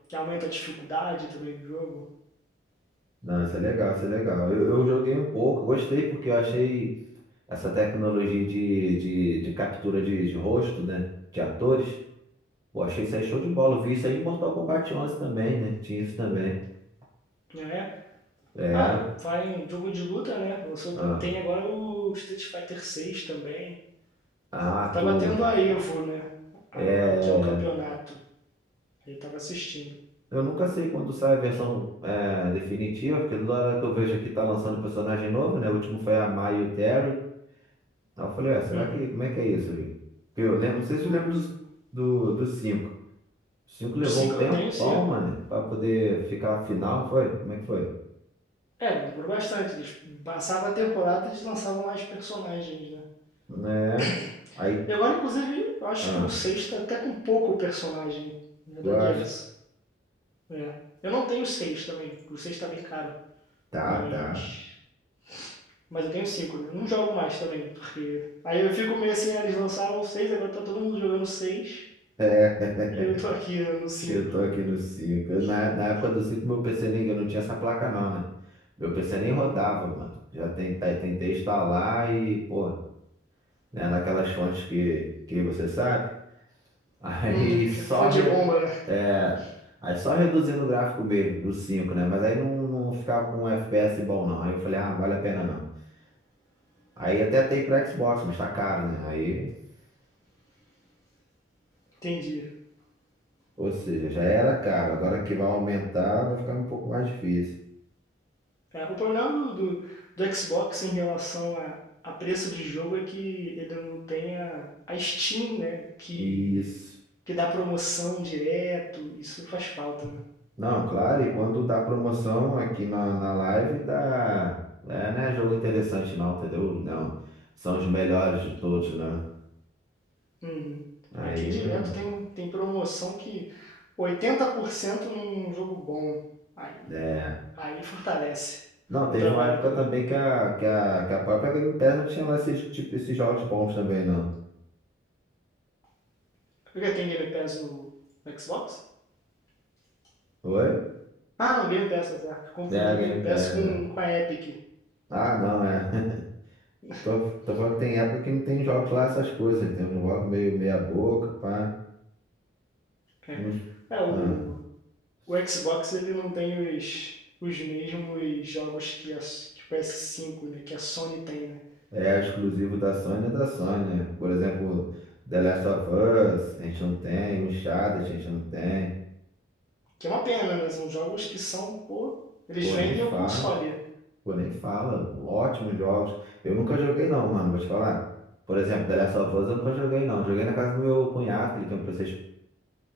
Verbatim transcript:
Que aumenta a dificuldade também do jogo. Não, isso é legal, isso é legal. Eu, eu joguei um pouco, gostei porque eu achei essa tecnologia de, de, de captura de, de rosto, né? De atores. Pô, achei isso aí show de bola. Eu vi isso aí em Mortal Kombat onze também, né? Tinha isso também. É. É. Ah, fala em jogo de luta, né? Lançou, Ah, tem agora o Street Fighter seis também. ah, Tava tendo a tu. Evo, né? A- que é o É. campeonato. Ele tava assistindo. Eu nunca sei quando sai a versão é, definitiva, porque toda hora que eu vejo que tá lançando personagem novo, né? O último foi a Mai e o Terry. Aí eu falei, ué, será que. Uhum. Como é que é isso, Gui? Porque eu lembro, não sei se eu lembro dos- do, do cinco. O cinco O levou um cinco eu tenho tempão, cinco. mano, pra poder ficar final, foi? Como é que foi? É, demorou bastante. Eles passavam a temporada e eles lançavam mais personagens, né? É. E Aí. agora, inclusive, eu acho que o Ah, seis tá até com pouco personagem. Na tu verdade é acha? essa. É. Eu não tenho seis também. O seis tá bem caro. Tá, tá. Mas. Mas eu tenho cinco, né? Não jogo mais também, porque. Aí eu fico meio assim, ah, eles lançaram o seis, agora tá todo mundo jogando o seis. E eu tô aqui né, no Eu cinco. tô aqui no cinco. Eu, Na, na época do cinco meu P C nem, eu não tinha essa placa não, né? Meu P C nem rodava, mano. Já tentei, tentei instalar e, pô, né, naquelas fontes que, que você sabe. Hum, Aí só, fonte de re- bomba, né? é, aí só reduzindo o gráfico mesmo do cinco, né? Mas aí não, não ficava com um F P S bom não. Aí eu falei, ah, vale a pena não. Aí até tem pro Xbox, mas tá caro, né? Aí, Entendi. ou seja, já era caro. Agora que vai aumentar, vai ficar um pouco mais difícil. É, o problema do, do, do Xbox em relação a, a preço de jogo é que ele não tem a, a Steam, né? Que, Isso. que dá promoção direto, isso faz falta, né? Não, claro, e quando dá promoção aqui na, na live, dá. É, não é jogo interessante, não, entendeu? Não. São os melhores de todos, né? Uhum. Aqui Aí, direto tem, tem promoção que oitenta por cento num jogo bom. Aí, é. aí fortalece Não, o teve uma trabalho época do. também que a, que a, que a própria Game Pass não tinha lá esses, tipo, esses jogos bons também, não. Porque tem Game Pass no, no Xbox? Oi? Ah, no Game Pass, tá certo. É Confundi a o Game Game Pass Pass, é. com, com a Epic. Ah, não, é. Tô, tô falando que tem época que não tem jogos lá, essas coisas, entendeu? Um jogo meio meia boca, pá. É, Uns- é Ah, o, o Xbox ele não tem os, os mesmos jogos que, a, que o P S cinco, né? Que a Sony tem, né? é exclusivo da Sony, é da Sony, né? Por exemplo, The Last of Us, a gente não tem, Uncharted, a gente não tem. Que é uma pena, né? São jogos que são, pô, eles Pô, nem vendem o fala, console. pô, nem fala. Ótimos jogos. Eu nunca joguei não, mano, vou te falar. Por exemplo, The Last of Us eu nunca joguei não. Joguei na casa do meu cunhado, que ele tem um PlayStation,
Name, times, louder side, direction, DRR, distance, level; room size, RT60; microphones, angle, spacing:
voice 1, 0.1-2.0 17.5-17.9 18.7-23.7 24.9-26.3 26.7-28.2 29.1-29.9 38.7-39.1 40.9-41.5 44.0-45.1 48.8-53.0 54.0-54.6 54.9-58.3 58.7-59.4 60.5-60.7 61.0-63.1 63.8-64.7 65.3-65.5 65.9-71.8 72.9-74.2 79.2-79.6 87.3-88.8 102.0-102.5 108.7-111.7 112.0-116.7 117.3-120.2 130.4-130.8 131.2-136.2 136.6-137.0 137.6-138.6 139.1-139.8 146.7-147.9 148.4-148.8 151.4-154.5 156.8-157.1 163.3-163.4 163.9-164.6 165.3-167.1 167.4-169.4 169.7-171.6 180.0-182.1 182.5-183.7, right 1 dB, 15° left, -5 dB, 0.3 m, -30 dB
voice 2, 3.2-6.9 7.5-11.0 11.3-11.9 12.7-16.5 18.5-19.0 20.9-21.3 24.5-25.3 26.7-27.6 30.3-37.1 38.2-39.9 40.4-41.4 41.9-42.8 43.7-47.9 53.5-54.1 54.6-54.8 56.0-56.3 58.8-59.1 63.7-64.4 72.2-73.1 74.1-78.2 78.8-82.7 83.7-86.1 87.0-88.3 88.9-89.4 89.8-95.6 97.0-99.5 103.6-107.5 116.1-116.8 120.6-124.5 124.8-127.1 127.6-129.2 131.1-131.9 136.9-137.3 138.9-144.3 150.4-150.8 152.7-153.8 155.1-156.0 157.0-161.7 163.3-163.6 164.1-164.4 171.9-174.8 175.3-178.9 182.6-183.4 184.3-188.0 188.5-192.1, equal, 20° right, -5 dB, 0.6 m, -26 dB
3.0 x 2.3 x 2.6 m, 0.76 s
head